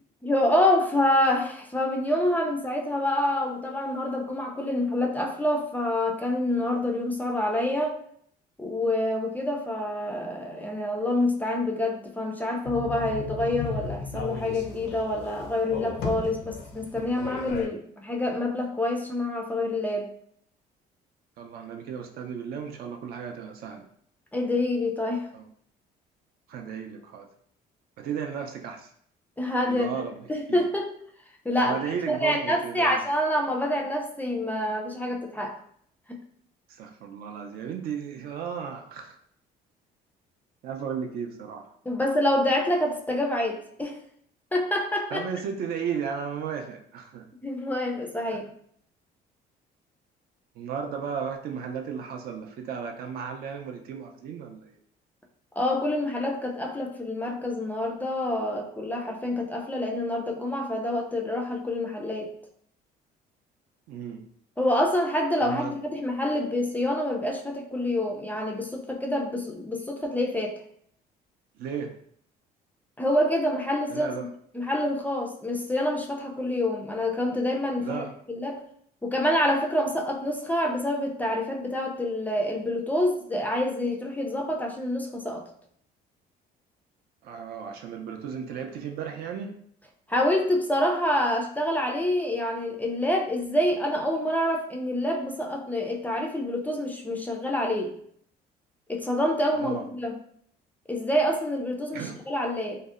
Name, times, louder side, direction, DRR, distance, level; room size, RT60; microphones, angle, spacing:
voice 1, 0.2-8.0 8.6-20.1 24.3-25.3 29.4-30.0 30.3-30.9 31.5-31.8 32.1-35.6 36.1-36.2 41.9-44.0 44.5-45.2 47.4-48.5 55.6-62.3 64.6-70.6 73.0-74.3 74.5-78.0 78.3-78.6 79.0-85.4 90.1-97.9 98.9-100.1 100.9-102.8, left 1 dB, 10° left, 1 dB, 0.3 m, -27 dB
sound 1, 12.6-17.7, left 5 dB, 80° left, 0.4 m, -36 dB
voice 2, 21.4-23.9 25.3-25.5 26.5-27.3 28.0-28.9 29.7-30.2 30.5-30.7 31.6-33.0 36.7-39.2 40.6-41.7 45.1-47.3 50.6-54.8 63.9-64.2 65.4-65.7 71.6-71.9 73.9-74.3 77.8-78.1 87.2-89.6 99.5-99.9 101.9-102.1, right 7 dB, 65° right, 4 dB, 0.4 m, -34 dB
2.6 x 2.0 x 2.4 m, 0.64 s
cardioid pair, 110°, 17 cm